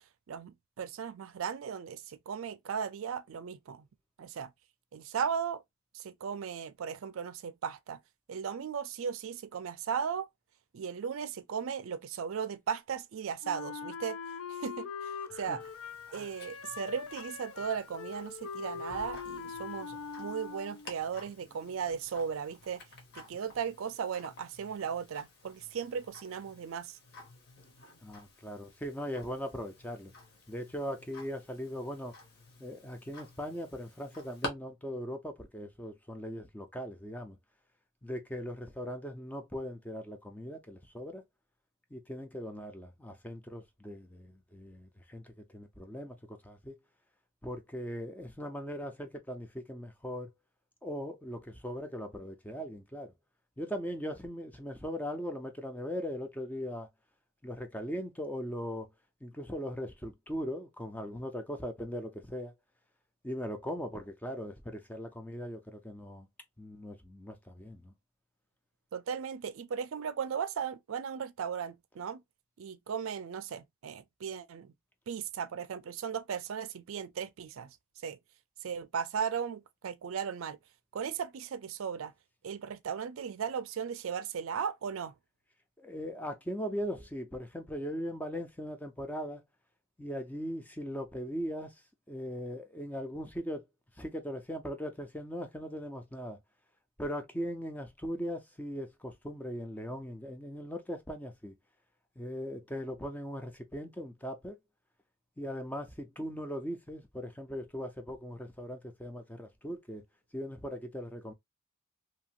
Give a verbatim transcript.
Las personas más grandes donde se come cada día lo mismo. O sea, el sábado se come, por ejemplo, no sé, pasta. El domingo sí o sí se come asado y el lunes se come lo que sobró de pastas y de asados, ¿viste? O sea, eh, se reutiliza toda la comida, no se tira nada y somos muy buenos creadores de comida de sobra, ¿viste? Te quedó tal cosa, bueno, hacemos la otra, porque siempre cocinamos de más. Ah, claro, sí, no, y es bueno aprovecharlo. De hecho, aquí ha salido, bueno, eh, aquí en España, pero en Francia también, no en toda Europa, porque eso son leyes locales, digamos, de que los restaurantes no pueden tirar la comida que les sobra y tienen que donarla a centros de, de- de- de gente que tiene problemas o cosas así, porque es una manera de hacer que planifiquen mejor o lo que sobra que lo aproveche alguien, claro. Yo también, yo así me- si me sobra algo lo meto en la nevera y el otro día lo recaliento o lo incluso lo reestructuro con alguna otra cosa, depende de lo que sea, y me lo como, porque claro, desperdiciar la comida yo creo que no, no es, no está bien, ¿no? Totalmente. Y por ejemplo, cuando vas a, van a un restaurante, ¿no? Y comen, no sé, eh, piden pizza, por ejemplo, y son dos personas y piden tres pizzas. Se, se pasaron, calcularon mal. Con esa pizza que sobra, ¿el restaurante les da la opción de llevársela o no? Eh, aquí en Oviedo sí, por ejemplo, yo viví en Valencia una temporada y allí si lo pedías, eh, en algún sitio sí que te lo decían, pero otros te decían, no, es que no tenemos nada. Pero aquí en, en Asturias sí es costumbre y en León y en, en- en el norte de España sí. Eh, te lo ponen en un recipiente, un tupper, y además si tú no lo dices, por ejemplo, yo estuve hace poco en un restaurante que se llama Terras Tour, que si vienes por aquí te lo recomiendo.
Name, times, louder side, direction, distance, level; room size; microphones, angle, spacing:
voice 1, 0.3-3.8 4.2-4.5 4.9-5.6 5.9-8.0 8.3-10.3 10.7-14.2 14.5-15.6 16.1-22.8 23.1-27.0 68.9-72.2 72.6-74.7 75.1-77.8 78.0-78.2 78.6-80.6 80.9-82.1 82.4-85.1, right 7 dB, 75° right, 0.4 m, -36 dB
Wind instrument woodwind instrument, 13.4-21.0, left 6 dB, 85° left, 0.4 m, -42 dB
Tick-tock, 15.6-34.5, left 2 dB, 50° left, 1.0 m, -50 dB
voice 2, 28.0-30.1 30.5-32.1 32.6-37.4 38.0-41.2 41.9-46.7 47.4-50.3 50.8-53.1 53.6-56.9 57.4-58.9 59.2-62.5 63.2-66.3 66.6-67.9 85.8-89.4 90.0-91.7 92.1-93.6 94.0-96.4 97.0-101.5 102.2-104.6 105.4-110.0 110.3-111.3, equal, 10° left, 0.4 m, -39 dB
2.8 x 2.5 x 2.7 m
head